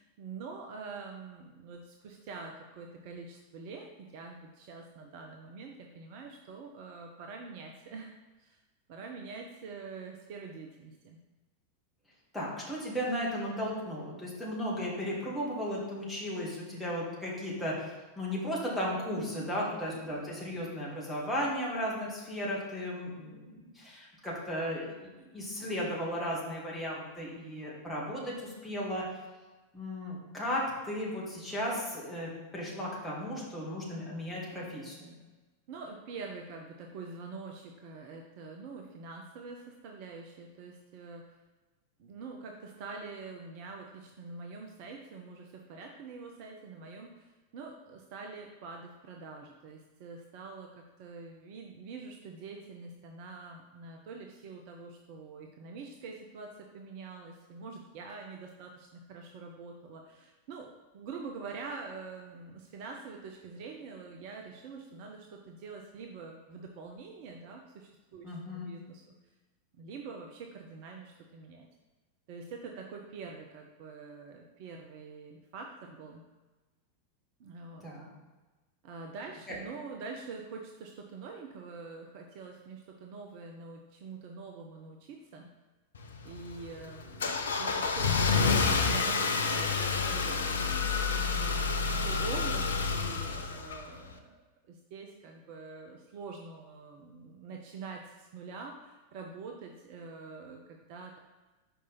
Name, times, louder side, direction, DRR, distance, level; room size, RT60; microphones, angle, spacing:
voice 1, 0.0-8.1 8.4-8.6 8.9-11.2 19.3-20.0 35.7-41.4 42.0-69.1 69.7-71.7 72.3-76.2 77.4-77.9 78.8-85.5 86.2-94.4 94.7-101.2, right 4 dB, 45° right, 2 dB, 0.6 m, -45 dB
voice 2, 12.3-29.0 29.7-35.1 68.2-68.7 77.8-78.1 79.5-79.6, equal, 5° left, -6 dB, 1.9 m, -35 dB
Car / Engine starting, 85.9-94.1, left 4 dB, 70° left, 0.5 m, -29 dB
5.5 x 4.8 x 4.2 m, 1.2 s
figure-of-eight pair, 90°, 0 cm